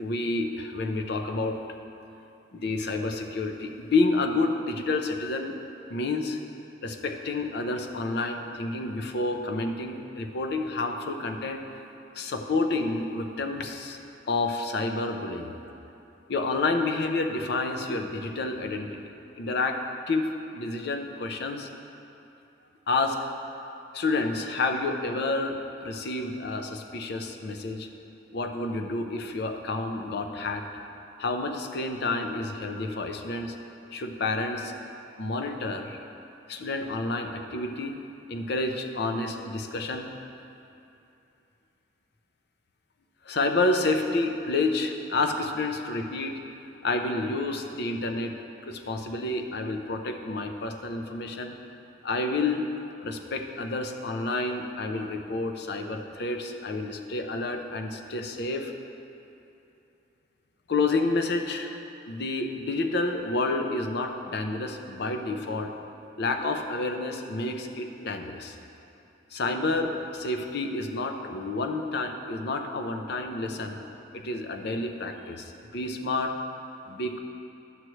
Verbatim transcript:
we when we talk about the cybersecurity, being a good digital citizen means respecting others online, thinking before commenting, reporting harmful content, supporting victims of cyberbullying. Your online behavior defines your digital identity. Interactive decision questions ask students, have you ever received a suspicious message? What would you do if your account got hacked? How much screen time is healthy for students? Should parents monitor student online activity? Encourage honest discussion. Cyber safety pledge, ask students to repeat, I will use the internet responsibly, I will protect my personal information, I will respect others online, I will report cyber threats, I will stay alert and stay safe. Closing message, the digital world is not dangerous by default. Lack of awareness makes it dangerous. Cyber safety is not one time is not a one time lesson. It is a daily practice. Be smart, be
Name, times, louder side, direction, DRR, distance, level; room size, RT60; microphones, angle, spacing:
voice 1, 0.0-1.6 2.5-5.6 5.9-6.4 6.8-11.6 12.1-14.0 14.3-15.6 16.3-19.8 20.1-21.7 22.9-23.2 23.9-27.9 28.3-30.7 31.2-33.5 33.9-34.7 35.2-36.0 36.5-38.0 38.3-40.1 43.2-46.4 46.8-48.4 48.6-51.6 52.0-52.7 53.0-58.7 60.7-61.8 62.1-65.7 66.2-68.6 69.3-73.8 74.1-76.3 76.9-77.2, left 3 dB, 60° left, 5 dB, 0.6 m, -29 dB
11.0 x 7.7 x 3.1 m, 2.8 s
head